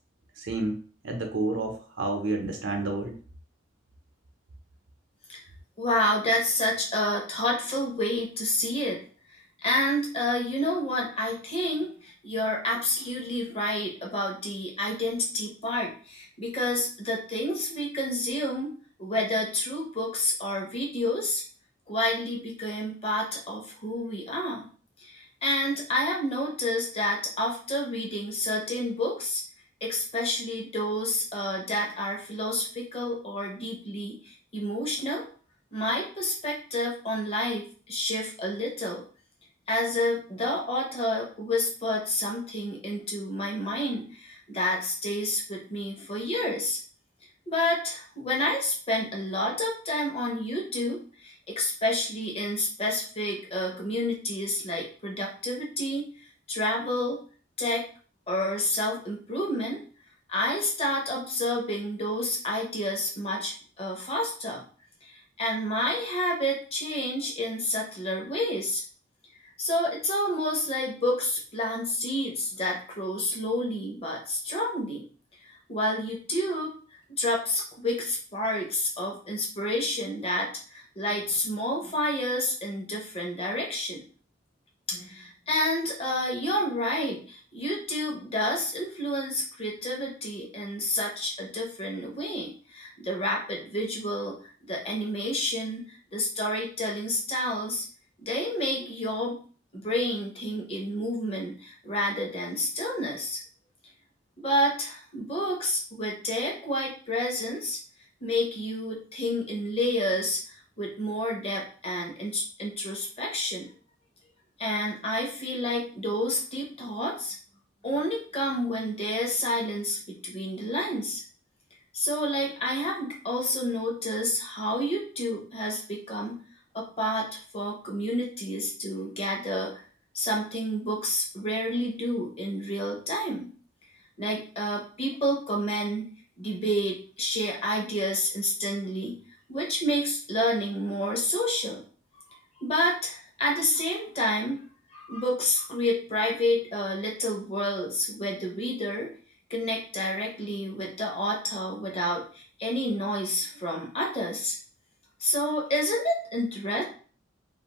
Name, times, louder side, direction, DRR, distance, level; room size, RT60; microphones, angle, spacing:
voice 1, 0.4-3.2, right 2 dB, 85° right, 2 dB, 0.7 m, -30 dB
voice 2, 5.8-9.0 9.3-18.7 19.0-21.4 21.9-24.7 25.0-29.4 29.8-35.2 35.7-39.0 39.7-46.8 47.5-56.1 56.5-57.2 57.6-57.9 58.3-59.8 60.3-64.6 65.0-68.8 69.6-75.0 75.4-76.7 77.1-84.0 84.9-94.4 94.7-97.8 98.2-99.4 99.7-103.4 104.4-107.8 108.2-113.7 114.6-117.3 117.8-121.2 121.9-126.4 126.7-129.8 130.1-133.5 134.2-136.1 136.4-139.2 139.5-141.8 142.6-144.6 144.9-149.1 149.5-154.5 155.2-156.8, left 1 dB, 30° left, -1 dB, 0.8 m, -29 dB
2.5 x 2.4 x 3.0 m, 0.41 s
head